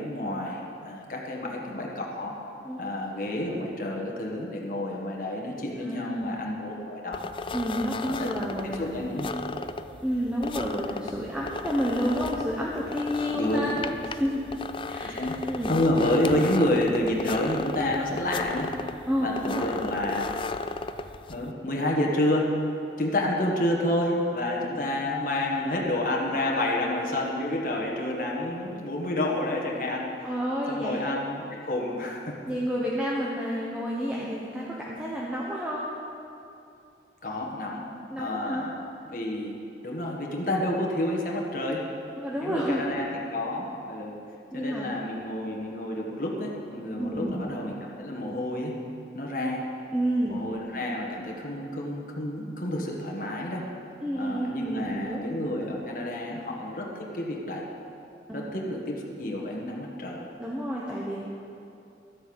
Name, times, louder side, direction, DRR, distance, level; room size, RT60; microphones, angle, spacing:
voice 1, 0.0-2.4 2.8-7.2 8.1-9.7 13.3-13.7 15.0-18.8 19.2-20.3 21.3-22.5 23.0-30.3 30.7-32.4 37.2-37.9 38.1-38.8 39.1-39.6 39.8-41.9 42.4-44.2 44.5-48.8 49.1-49.7 50.3-53.7 54.2-57.7 58.3-60.3, left 1 dB, 50° left, -2 dB, 1.5 m, -29 dB
voice 2, 5.8-6.3 7.5-8.9 10.0-13.7 14.2-14.5 14.8-15.7 19.1-19.6 30.2-31.0 32.5-35.9 38.1-38.7 42.2-42.8 44.5-44.9 47.0-47.5 49.9-50.5 54.0-55.2 58.3-58.8 60.4-61.2, equal, 5° right, -6 dB, 1.1 m, -30 dB
sound 1, 7.1-21.5, left 3 dB, 30° left, 0.4 m, -35 dB
13.0 x 8.4 x 7.1 m, 2.7 s
head